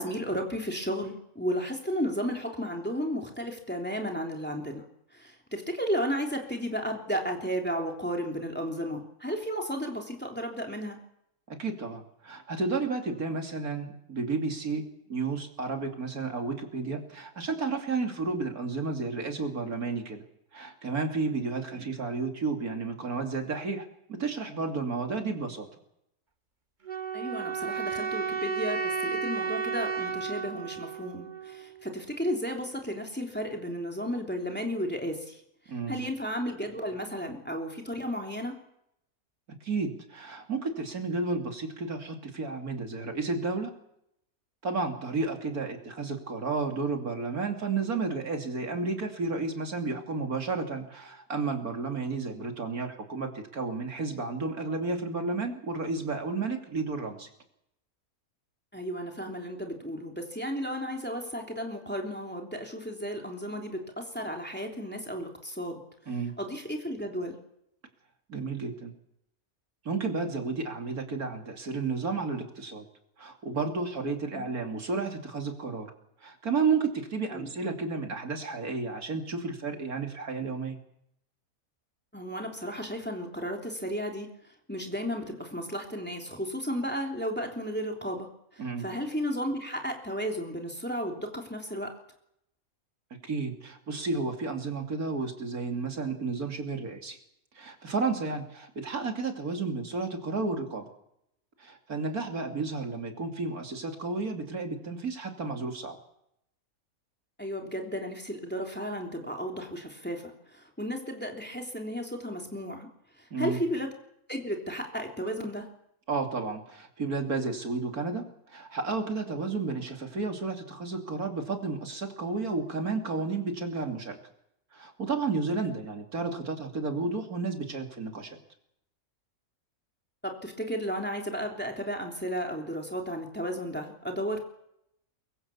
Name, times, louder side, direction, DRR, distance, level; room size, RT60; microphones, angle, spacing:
voice 1, 0.0-4.8 5.1-11.0 21.7-21.9 27.1-35.4 35.9-38.5 58.7-65.8 66.4-67.4 74.3-74.5 77.3-77.5 82.1-84.3 84.7-91.9 107.4-112.9 113.2-113.9 114.3-115.7 125.6-125.7 130.2-134.4, equal, 5° left, 1 dB, 3.2 m, -33 dB
voice 2, 11.5-14.8 15.1-20.2 20.5-25.7 35.7-36.0 39.6-43.7 44.6-57.3 66.1-66.3 68.3-68.9 69.8-72.8 73.2-75.9 76.2-80.8 88.6-88.9 93.3-97.2 97.5-100.8 101.6-106.0 113.3-113.6 116.1-124.2 124.7-128.4, right 4 dB, 80° right, 4 dB, 3.2 m, -32 dB
sound 1, 26.9-31.9, right 5 dB, 35° right, 1.3 m, -33 dB
23.5 x 22.5 x 7.1 m, 0.78 s
omnidirectional pair, 1.5 m